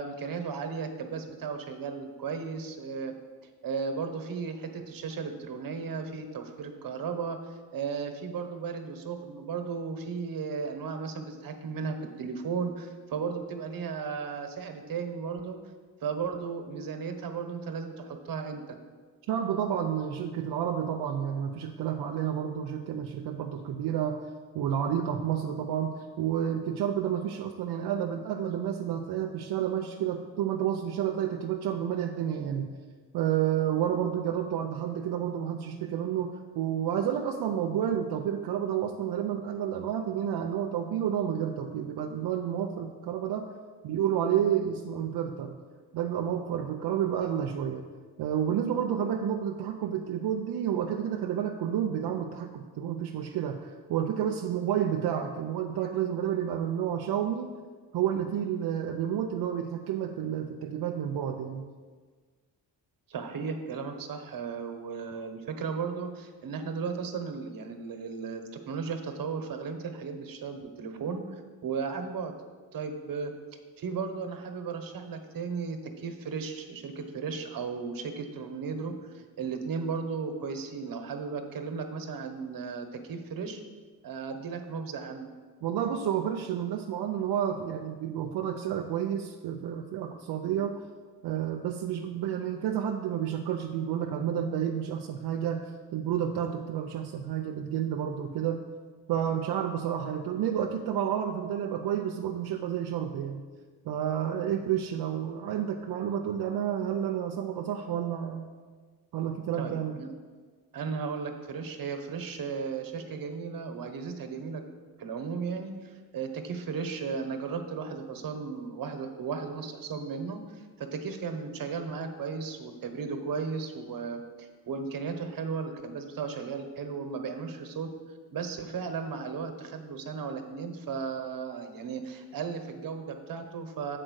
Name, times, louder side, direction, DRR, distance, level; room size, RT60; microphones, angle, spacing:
voice 1, 0.0-3.1 3.6-15.6 16.0-18.8 63.1-72.3 72.7-73.3 73.8-83.6 84.0-85.3 109.6-110.1 110.7-114.6 115.0-127.9 128.3-134.0, right 5 dB, 60° right, 6 dB, 1.1 m, -35 dB
voice 2, 19.3-24.3 24.5-32.7 33.1-43.5 43.8-45.6 45.9-47.9 48.2-57.5 57.9-61.7 85.6-90.8 91.2-95.6 95.9-98.6 99.1-103.4 103.9-108.5 109.1-110.0, right 9 dB, 80° right, 3 dB, 0.6 m, -30 dB
7.7 x 4.4 x 6.3 m, 1.5 s
cardioid pair, 80°, 39 cm